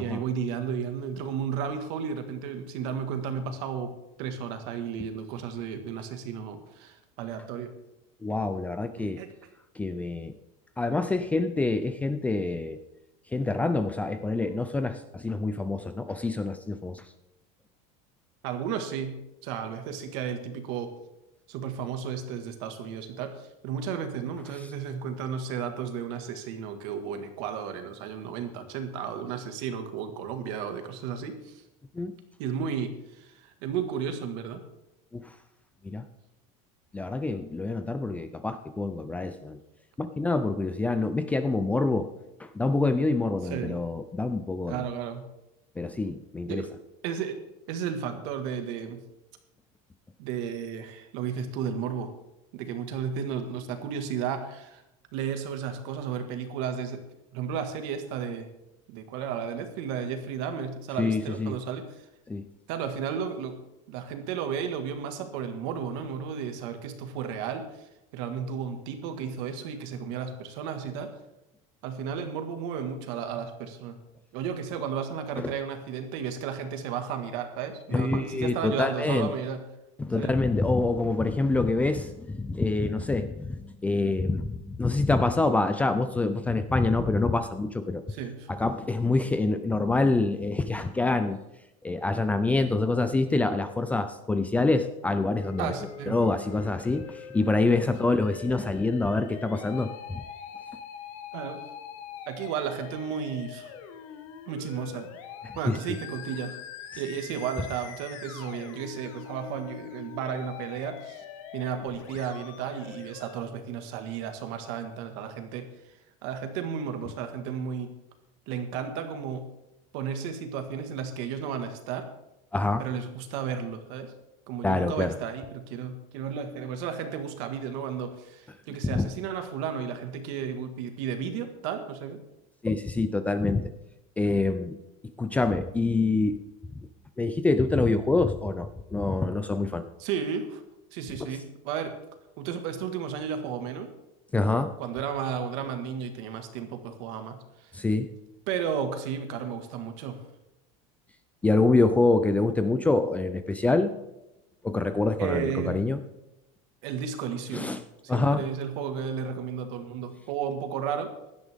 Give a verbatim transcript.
Y ahí voy digando, digando, entro como un rabbit hole y de repente, sin darme cuenta, me he pasado tres horas ahí leyendo cosas de, de un asesino aleatorio. Wow, la verdad que, que me... Además es gente, es gente, gente random, o sea, es ponerle, no son asesinos muy famosos, ¿no? O sí son asesinos famosos. Algunos sí, o sea, a veces sí que hay el típico súper famoso este de Estados Unidos y tal, pero muchas veces, ¿no? Muchas veces se encuentran, no sé, datos de un asesino que hubo en Ecuador en los años noventa, ochenta, o de un asesino que hubo en Colombia, o de cosas así. Uh-huh. Y es muy, es muy curioso, en verdad. Uf, mira, la verdad que lo voy a anotar porque capaz que puedo encontrar eso, man. Más que nada por curiosidad, ¿no? ¿Ves que da como morbo? Da un poco de miedo y morbo, sí. Pero da un poco... Claro, de... claro. Pero sí, me interesa. Ese, ese es el factor de, de, de lo que dices tú del morbo, de que muchas veces nos, nos da curiosidad leer sobre esas cosas, o ver películas, de, por ejemplo la serie esta de, de ¿cuál era? La de Netflix, la de Jeffrey Dahmer, ¿esa la sí, viste sí, cuando sí. sale? Sí. Claro, al final lo, lo, la gente lo ve y lo vio en masa por el morbo, ¿no? El morbo de saber que esto fue real, que realmente hubo un tipo que hizo eso y que se comía a las personas y tal. Al final el morbo mueve mucho a, la, a las personas. O yo qué sé, cuando vas en la carretera y hay un accidente y ves que la gente se baja a mirar, ¿sabes? Sí, sí, totalmente. Totalmente. O, o como por ejemplo que ves, eh, no sé, eh, no sé si te ha pasado, pa, ya vos, vos estás en España, ¿no? Pero no pasa mucho, pero sí. Acá es muy normal eh, que, que hagan eh, allanamientos o cosas así, ¿viste? La, las fuerzas policiales a lugares donde ah, sí, drogas y cosas así, y por ahí ves a todos los vecinos saliendo a ver qué está pasando. Claro. Aquí igual la gente es muy... muy chismosa. Bueno, aquí se dice cotilla. Y, y es igual, o sea, muchas veces eso bien. Yo qué sé, pues abajo en el bar hay una pelea, viene la policía, viene tal, y, y ves a todos los vecinos salir, asomarse a la ventana. A la gente, a la gente es muy morbosa, a la gente muy... le encanta como ponerse en situaciones en las que ellos no van a estar, ajá, pero les gusta verlo, ¿sabes? Como claro, yo nunca voy a estar ahí, pero quiero, quiero verlo de cerca. Por eso la gente busca vídeos, ¿no? Cuando, yo que sé, asesinan a fulano y la gente quiere, pide vídeo, tal, no sé qué. Sí, sí, sí, totalmente. Eh, escúchame, ¿y me dijiste que te gustan los videojuegos o no? No, no soy muy fan. Sí, sí, sí, sí. A ver, estos últimos años ya juego menos. Ajá. Cuando era más, cuando era más niño y tenía más tiempo, pues jugaba más. Sí. Pero sí, claro, me gusta mucho. ¿Y algún videojuego que te guste mucho en especial? ¿O que recuerdes con, eh, con cariño? El Disco Elysium. Ajá. Es el juego que le recomiendo a todo el mundo. Juego un poco raro,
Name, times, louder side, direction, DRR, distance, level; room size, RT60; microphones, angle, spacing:
voice 1, 0.0-3.9 4.2-7.7 9.0-9.3 18.4-21.0 21.5-31.6 32.4-34.6 43.5-43.8 44.7-45.3 46.5-46.7 47.0-47.4 47.7-49.0 50.2-52.1 52.5-54.8 55.1-57.1 57.3-58.5 58.9-61.9 62.7-63.6 63.9-71.1 71.8-74.0 74.3-79.6 80.2-80.4 88.1-88.5 95.6-96.2 98.0-98.1 101.3-101.6 102.3-103.7 104.5-105.2 105.6-106.5 107.0-111.2 111.5-115.7 116.2-117.9 118.5-119.5 119.9-122.1 122.8-124.1 124.5-132.2 140.0-140.6 140.9-142.0 142.4-143.9 144.8-147.8 148.5-150.2 155.2-155.8 156.8-157.8 158.0-161.1, right 7 dB, 60° right, 7 dB, 1.8 m, -33 dB
voice 2, 8.2-9.2 9.8-10.3 10.8-12.8 13.3-17.0 31.9-32.1 35.1-35.3 35.8-36.0 36.9-39.6 40.0-42.1 42.4-44.9 45.8-46.6 61.0-61.6 62.3-62.4 75.4-75.5 77.9-79.3 80.0-88.0 88.5-91.4 91.8-95.7 96.1-100.2 105.4-106.0 122.5-122.8 124.6-125.1 128.8-129.1 132.6-133.7 134.2-134.8 135.2-136.4 137.2-139.8 144.3-144.7 147.7-148.1 151.4-153.9 154.6-156.0 157.5-157.8 158.1-158.4, left 3 dB, 10° left, 9 dB, 0.5 m, -26 dB
Musical instrument, 95.4-113.4, left 8 dB, 90° left, 1.7 m, -44 dB
16.5 x 11.5 x 3.6 m, 0.92 s
cardioid pair, 160°, 17 cm